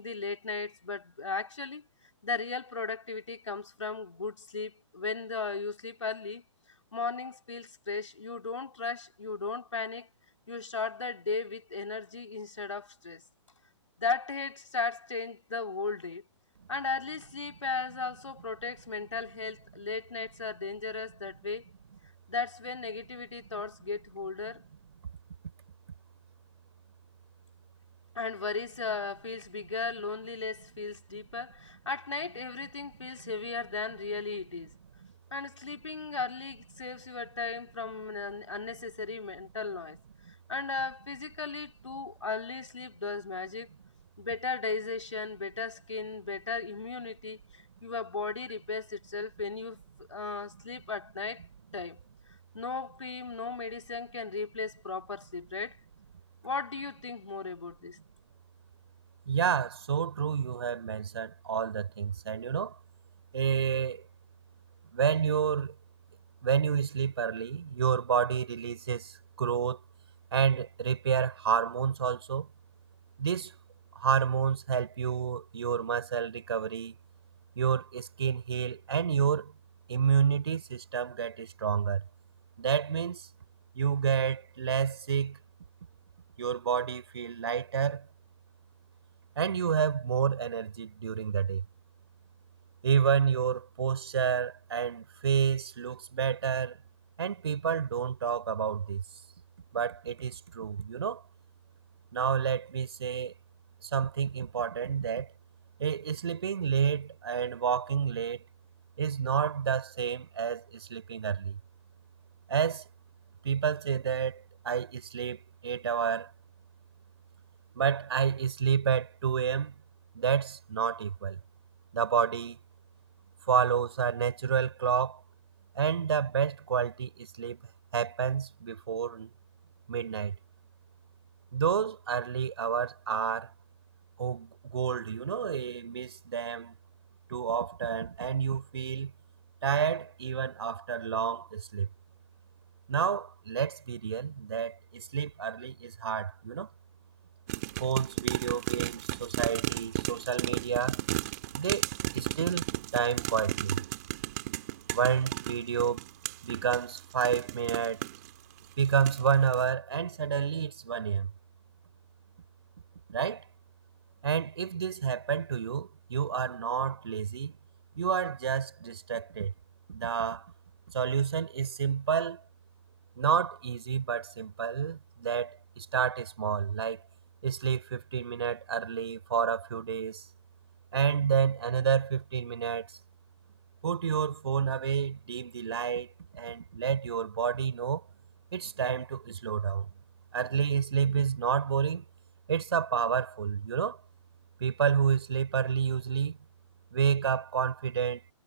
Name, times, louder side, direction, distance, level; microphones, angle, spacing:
voice 1, 0.0-1.8 2.2-6.4 6.9-10.1 10.5-13.2 14.0-16.2 16.7-21.6 22.3-24.6 28.1-34.7 35.3-40.0 40.5-43.7 44.2-49.8 50.1-51.4 51.7-52.0 52.5-55.8 56.4-58.0, left 4 dB, 75° left, 3.3 m, -36 dB
voice 2, 59.3-62.8 63.3-64.0 64.9-65.7 66.4-69.8 70.3-72.5 73.2-73.5 73.9-77.0 77.6-79.5 79.9-82.0 82.6-83.3 83.7-85.4 86.4-88.1 89.4-91.7 92.8-96.8 97.2-99.0 99.7-101.2 102.1-103.3 103.8-105.3 105.8-108.4 109.0-111.6 112.5-112.8 113.4-116.3 117.7-119.7 120.1-121.4 121.9-122.6 123.5-125.2 125.7-127.6 127.9-129.3 129.9-130.4 131.5-133.5 134.2-136.8 137.3-139.1 139.6-141.9 142.9-146.7 147.8-151.0 151.5-153.8 154.9-156.0 156.4-158.0 158.8-161.3 163.1-163.5 164.2-167.6 167.9-169.5 169.9-170.5 170.9-172.4 173.2-177.0 177.4-180.3 180.9-183.0 183.8-186.1 186.3-188.0 188.5-189.9 190.3-192.0 192.5-194.0 194.6-196.4 196.9-198.2, right 7 dB, 55° right, 4.7 m, -29 dB
sound 1, 147.5-158.3 158.9-159.3 159.5-159.6, right 18 dB, 35° right, 2.5 m, -34 dB
figure-of-eight pair, 125°, 16 cm